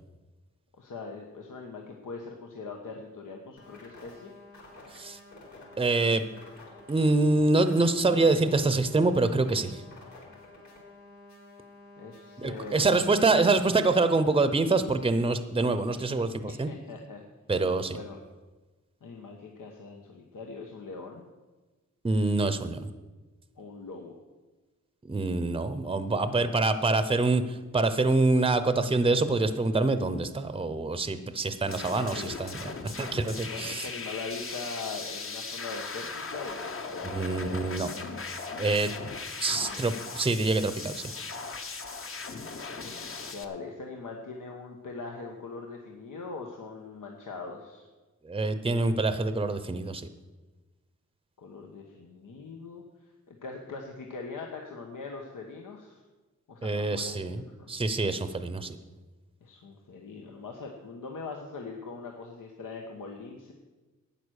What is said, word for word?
O sea, ¿es es un animal que puede ser considerado territorial con su propia especie? Eh, mm, no, no sabría decirte hasta ese extremo, pero creo que sí. Es, Esa eh, respuesta, esa respuesta cógela con un poco de pinzas porque no es, de nuevo, no estoy seguro al cien por ciento, pero sí. Bueno, animal que caza en solitario, es un león No es un león. o un lobo. No. O- A ver, para, para hacer un, para hacer una acotación de eso, podrías preguntarme dónde está, o si, si está en la sabana o si está. Quiero decir. ¿Este animal habita en una zona desértica o tropical? Mm, No. Eh, tro- sí, diría que tropical, sí. Tropical. ¿Este animal tiene un pelaje de un color definido o son manchados? Eh, tiene un pelaje de color definido, sí. Color definido. Ca- ¿Clasificaría en la taxonomía de los felinos? O sea, no Eh, puede ser, sí, ¿no? sí, sí, es un felino, sí. Es un felino. No, vas a- no me vas a salir con una cosa así extraña como el lince.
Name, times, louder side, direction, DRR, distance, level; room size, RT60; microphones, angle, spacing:
voice 1, 0.7-4.3 12.0-13.2 15.9-16.2 16.7-17.2 17.9-18.2 19.0-21.3 23.6-24.2 31.7-32.4 33.2-37.2 39.5-39.9 42.8-47.9 51.4-52.8 53.3-56.0 56.5-57.7 59.4-63.5, left 4 dB, 90° left, 1 dB, 1.3 m, -41 dB
sound 1, 3.6-14.5, left 2 dB, 65° left, 4.0 m, -51 dB
voice 2, 5.8-6.2 6.9-9.8 12.4-16.3 16.6-16.7 17.5-18.0 22.0-22.9 25.1-27.4 27.7-32.6 32.8-33.9 37.1-37.9 38.6-38.9 39.4-41.1 48.3-50.0 56.6-57.4 57.7-58.8, right 3 dB, 15° right, 11 dB, 0.7 m, -25 dB
sound 2, 31.7-43.4, left 4 dB, 45° left, 1.0 m, -38 dB
12.5 x 9.1 x 6.4 m, 1.2 s
wide cardioid pair, 145°, 31 cm